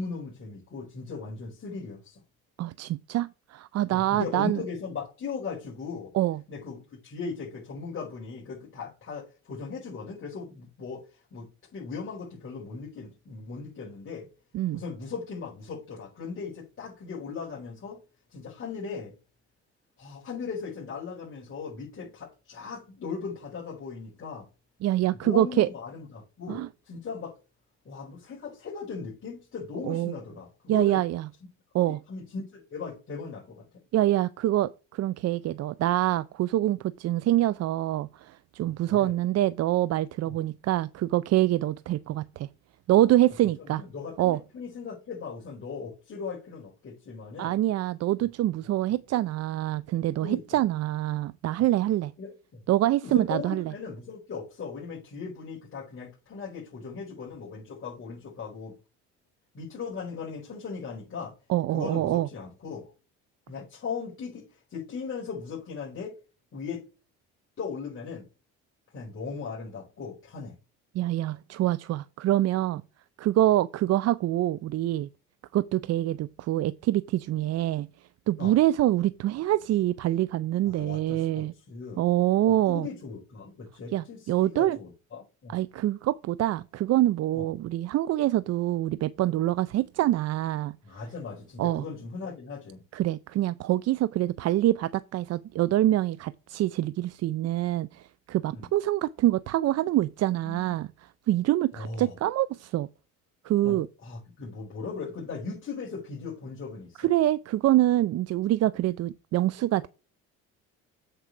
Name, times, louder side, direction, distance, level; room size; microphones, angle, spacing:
voice 1, 0.0-2.2 3.9-6.1 6.5-11.0 11.3-14.3 14.7-18.0 18.3-19.1 20.0-24.5 25.2-27.4 27.8-31.0 31.9-33.6 38.6-39.1 40.2-40.4 43.7-47.6 50.2-50.6 52.2-52.6 53.0-58.7 59.5-61.4 61.7-62.9 63.5-66.2 66.5-66.9 67.6-68.3 68.9-70.6 78.4-78.6 80.6-82.0 82.7-85.6 87.3-87.5 90.8-92.8 98.5-98.7 100.4-100.8 101.7-102.1 103.6-107.1, left 5 dB, 40° left, 4.8 m, -38 dB
voice 2, 2.6-4.6 6.1-6.4 14.5-14.8 24.8-25.7 26.5-26.7 29.9-30.1 30.7-31.2 31.7-32.0 33.9-42.5 42.9-43.8 44.2-44.4 47.4-52.1 52.7-53.7 61.5-62.3 70.9-72.8 73.2-75.1 75.5-77.9 78.3-81.5 82.0-82.9 83.9-84.8 85.5-90.7 91.6-91.8 92.9-100.9 101.3-102.9 103.4-103.9 107.0-109.9, right 14 dB, 55° right, 0.5 m, -25 dB
7.6 x 6.5 x 4.6 m
supercardioid pair, 80°, 32 cm